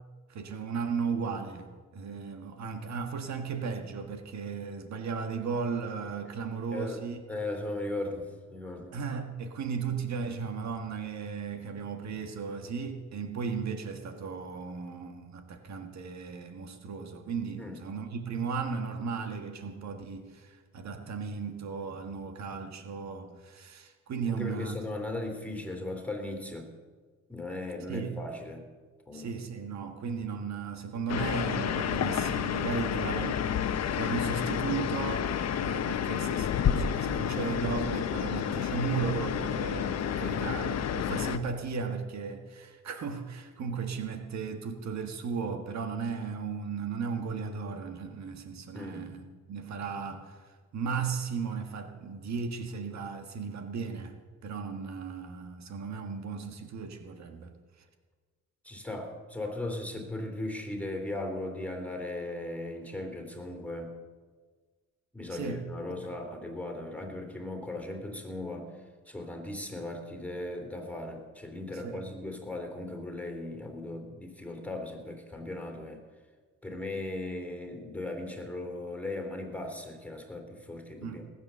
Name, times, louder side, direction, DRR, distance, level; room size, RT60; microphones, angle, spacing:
voice 1, 0.3-7.2 8.9-24.8 27.9-28.2 29.1-33.6 33.9-54.2 54.4-57.5 65.3-65.7 71.7-72.1 81.0-81.3, right 5 dB, 65° right, 6 dB, 1.6 m, -36 dB
voice 2, 6.7-8.9 17.6-17.8 24.3-26.7 27.3-28.6 29.1-29.3 48.7-49.0 58.6-63.9 65.1-68.7 69.1-76.0 76.6-81.3, left 2 dB, 5° left, 4 dB, 3.2 m, -37 dB
sound 1, 31.1-41.4, left 8 dB, 60° left, 1.0 m, -30 dB
19.0 x 8.4 x 7.0 m, 1.5 s
cardioid pair, 90°, 30 cm